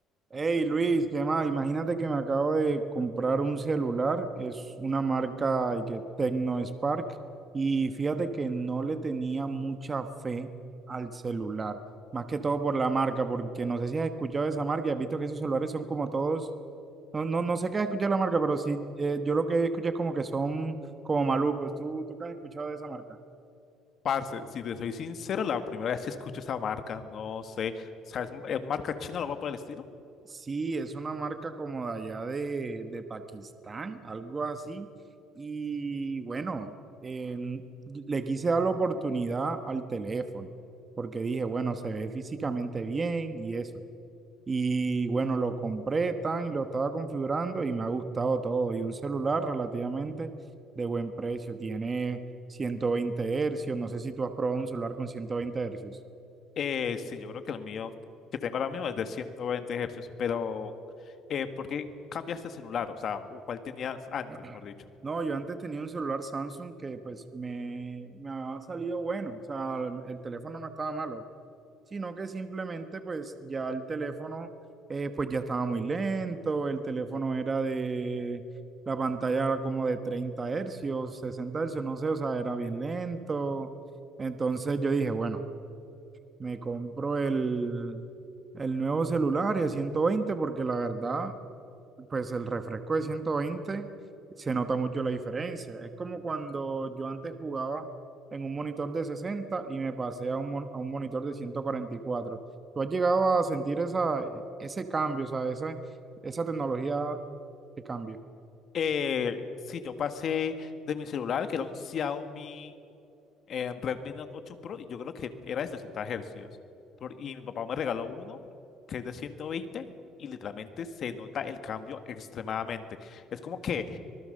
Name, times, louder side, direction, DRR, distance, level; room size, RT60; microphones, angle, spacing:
voice 1, 0.3-7.0 7.5-10.5 10.9-11.8 12.1-16.5 17.1-20.8 21.0-23.0 30.3-34.9 35.4-36.7 37.0-40.5 41.0-43.7 44.5-50.3 50.8-52.2 52.5-56.0 65.0-71.2 71.9-74.5 74.9-78.4 78.9-83.7 84.2-85.4 86.4-88.1 88.5-91.3 92.0-93.9 94.4-97.9 98.3-102.4 102.8-105.8 106.2-107.2 107.8-108.2, right 4 dB, 25° right, 9 dB, 1.2 m, -30 dB
voice 2, 24.0-29.8 56.6-57.9 58.4-60.7 61.3-64.7 108.7-112.7 113.5-116.5 117.0-118.4 118.9-119.9 120.2-124.0, left 7 dB, 50° left, 9 dB, 1.7 m, -34 dB
25.5 x 19.0 x 6.7 m, 2.8 s
cardioid pair, 125°, 0 cm